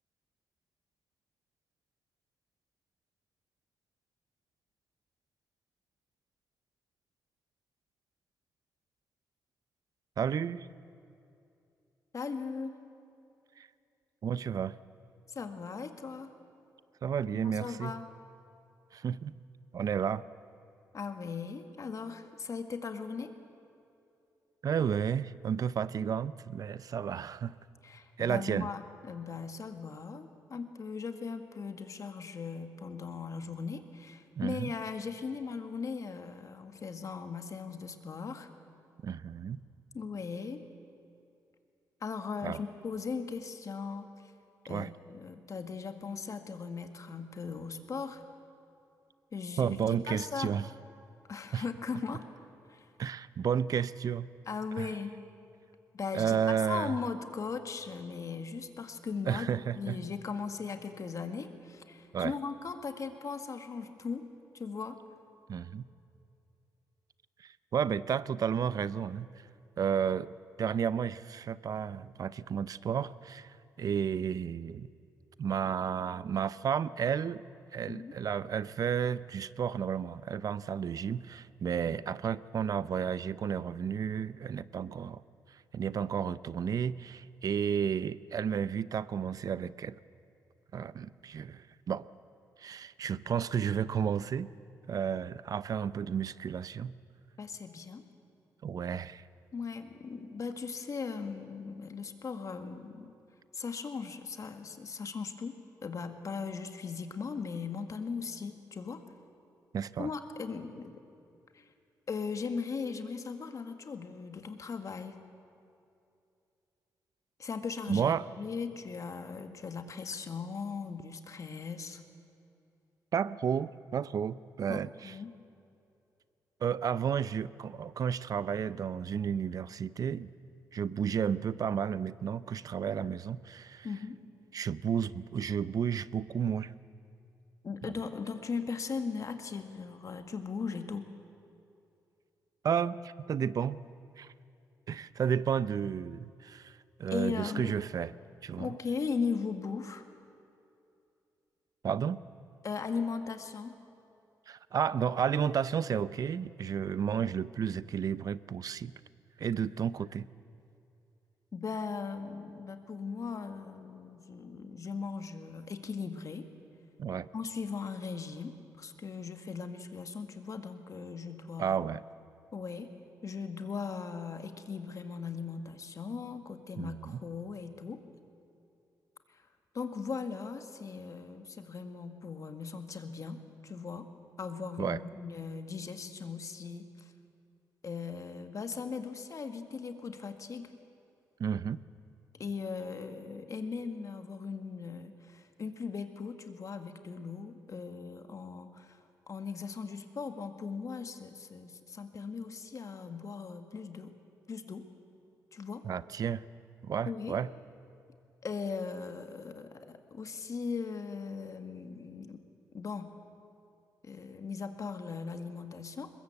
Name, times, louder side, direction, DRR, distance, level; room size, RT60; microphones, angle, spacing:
voice 1, 10.2-10.7 13.6-13.7 14.2-14.8 17.0-17.9 18.9-19.3 19.7-20.2 24.6-27.5 28.2-28.7 34.4-34.7 39.0-39.6 42.4-42.6 44.7-44.9 49.6-50.6 51.5-51.6 53.0-54.3 54.8-54.9 56.1-57.0 59.3-60.0 62.1-62.3 65.5-65.8 67.4-69.3 69.8-74.9 75.4-77.4 77.7-85.2 85.7-90.0 90.7-92.1 92.6-94.5 94.9-96.9 98.6-99.2 109.7-110.1 117.9-118.3 123.1-125.1 126.6-130.3 130.7-133.9 134.5-136.7 142.6-143.8 144.2-144.3 144.9-146.7 147.0-148.1 148.4-148.7 151.8-152.2 154.5-158.9 159.4-160.2 167.0-167.3 171.6-172.0 176.8-177.2 184.8-185.0 191.4-191.8 205.8-206.4 206.8-207.5, right 7 dB, 55° right, 18 dB, 0.6 m, -32 dB
voice 2, 12.1-12.8 15.3-16.3 17.4-18.1 20.9-23.3 27.8-38.5 39.9-40.6 42.0-44.3 44.7-48.2 49.3-50.5 51.3-52.2 52.7-52.9 54.5-55.2 55.9-56.4 56.7-59.5 59.8-64.3 64.5-65.0 77.9-78.2 97.4-98.0 99.5-103.1 103.5-109.0 110.0-111.0 111.5-111.7 112.1-115.2 117.4-122.0 124.7-125.3 133.8-134.2 137.6-141.1 147.1-147.8 148.6-150.0 152.6-153.8 161.5-166.5 167.3-171.8 172.5-172.9 173.2-178.0 179.3-179.5 179.7-184.1 184.4-187.1 187.8-190.7 192.4-199.0 199.3-204.1 204.5-204.9 205.5-205.8 207.1-207.4 208.4-212.4 212.7-213.1 214.0-216.1, left 5 dB, 50° left, 7 dB, 1.8 m, -38 dB
22.0 x 20.5 x 8.1 m, 2.6 s
cardioid pair, 80°, 7 cm